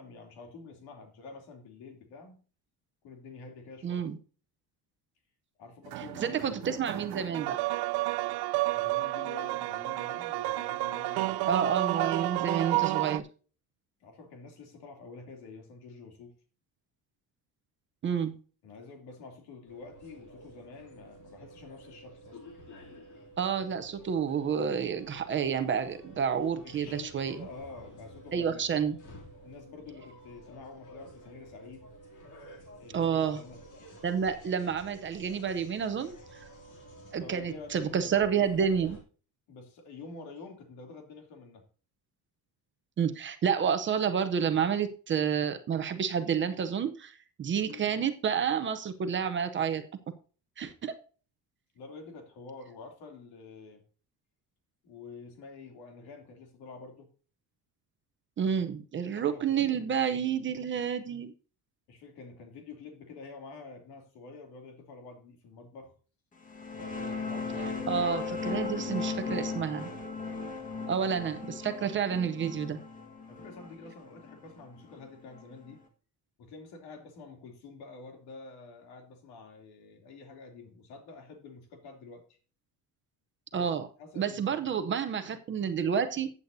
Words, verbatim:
يعني مش على طول بنسمعها، بنشغلها مثلا بالليل بتاع تكون الدنيا هاديه كده شويه. امم عارفه برضه بس انت كنت بتسمع مين زمان؟ اه اه مين زمان وانت صغير؟ عارفه كان الناس لسه طالعه في اولها كده زي مثلا جورج وسوف. امم انا عايز اقول بسمع صوته دلوقتي وصوته زمان ما ما بحسش ان نفس الشخص اصلا. اه لا صوته جح- يعني بقى جعور كده شويه. اه بقى صوته ايوه خشن. خشن. الناس برضو اللي كنت سامعهم هتلاقي مثلا سميرة سعيد، إيه اه مثلا. لما لما عملت الجاني بعد يومين اظن اه كانت هي مكسره بيها الدنيا. بس يوم ورا يوم كانت مدغدغه الدنيا اكتر منها. مم. لا وأصالة برضو لما عملت آه، ما بحبش حد الا انت اظن دي كانت بقى مصر كلها عماله تعيط. لا بجد كانت حوار. وعارفه ال- واسمها ايه، وانغام كانت لسه طالعه برضو. مم. عارفه الركن كان البعيد الهادي. مش فاكر، كان كان فيديو كليب كده هي ومعاها ابنها الصغير بيقعدوا يتفقوا على بعض دي في المطبخ، وبيطلعوا يغنوا كده. اه فاكراها دي بس مش فاكره اسمها. اه ولا انا بس فاكره فعلا الفيديو ده. على فكره ساعات بيجي اصلا اوقات احب اسمع الموسيقى الهاديه بتاعت زمان دي، وتلاقي مثلا قاعد بسمع ام كلثوم بقى، ورده، قاعد بسمع إيه، اي حاجه قديمه. وساعات بقى احب الموسيقى بتاعت دلوقتي. هي اه بس حسب. برضو مهما خدت من دلوقتي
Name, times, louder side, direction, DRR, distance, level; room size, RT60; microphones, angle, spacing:
voice 1, 0.0-2.4 3.0-4.1 5.6-6.8 8.7-11.6 14.0-16.3 18.6-22.4 23.6-23.7 26.6-28.6 29.4-31.9 32.8-33.6 37.2-38.7 39.5-41.6 47.6-48.0 51.7-53.8 54.8-57.1 59.1-60.3 61.9-65.9 66.7-68.3 68.6-69.6 71.0-71.2 73.3-75.8 76.4-82.4 83.5-83.7 84.0-84.6, left 4 dB, 75° left, 3 dB, 3.0 m, -48 dB
voice 2, 3.8-4.2 6.2-7.6 11.5-13.3 18.0-18.4 23.4-27.5 28.3-29.0 32.9-33.4 34.0-36.2 37.1-39.0 43.0-49.8 50.6-50.9 58.4-61.3 67.9-69.9 70.9-72.8 83.5-83.9 84.2-86.3, right 7 dB, 30° right, 9 dB, 0.7 m, -29 dB
sound 1, 5.9-13.2, right 19 dB, 70° right, 0.6 m, -31 dB
sound 2, 19.7-39.0, right 1 dB, 50° left, 2.9 m, -51 dB
sound 3, 66.4-75.7, left 4 dB, 20° left, 1.5 m, -37 dB
14.5 x 8.4 x 2.7 m, 0.38 s
cardioid pair, 170°, 39 cm